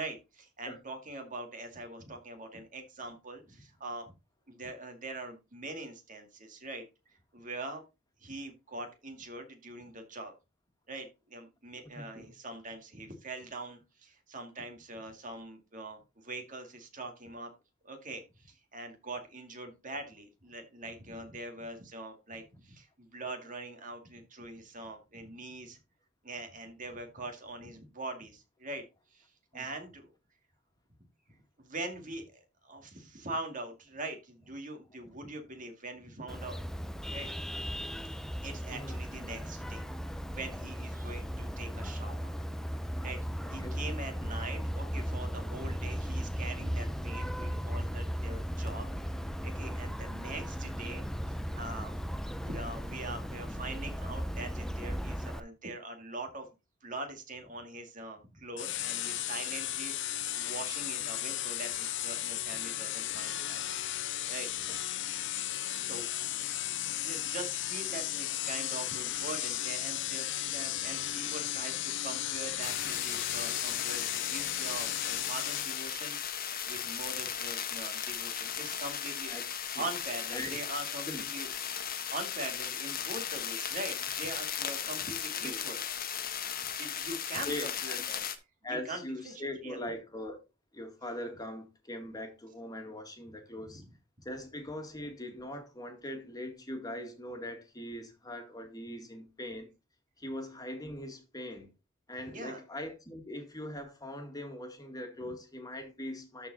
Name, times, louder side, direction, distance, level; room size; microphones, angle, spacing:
voice 1, 0.0-4.1 4.5-6.8 7.3-7.8 8.2-10.3 10.9-17.5 17.8-25.8 26.2-28.8 29.1-29.3 29.5-30.1 31.6-36.6 37.1-37.3 38.4-39.9 40.3-42.3 43.0-43.2 43.5-48.9 49.4-51.9 52.5-56.5 56.8-63.6 64.3-64.5 65.6-66.1 67.0-79.3 79.8-85.8 86.8-88.3 88.7-89.8 93.7-93.8 102.2-102.6, right 2 dB, 40° right, 2.2 m, -43 dB
voice 2, 11.9-12.3 29.5-29.7 38.7-39.0 43.4-43.7 79.3-79.4 79.7-79.9 80.3-80.5 81.1-81.2 85.4-85.6 87.5-88.0 88.6-90.4 90.7-93.8 94.2-99.7 100.2-101.7 102.1-106.5, left 1 dB, 20° left, 2.1 m, -41 dB
Vehicle horn car horn honking, 36.3-55.4, equal, ahead, 0.6 m, -36 dB
sound 1, 58.6-76.1, left 13 dB, 65° left, 0.6 m, -35 dB
sound 2, 72.6-88.3, left 8 dB, 50° left, 1.3 m, -36 dB
13.0 x 4.7 x 4.0 m
head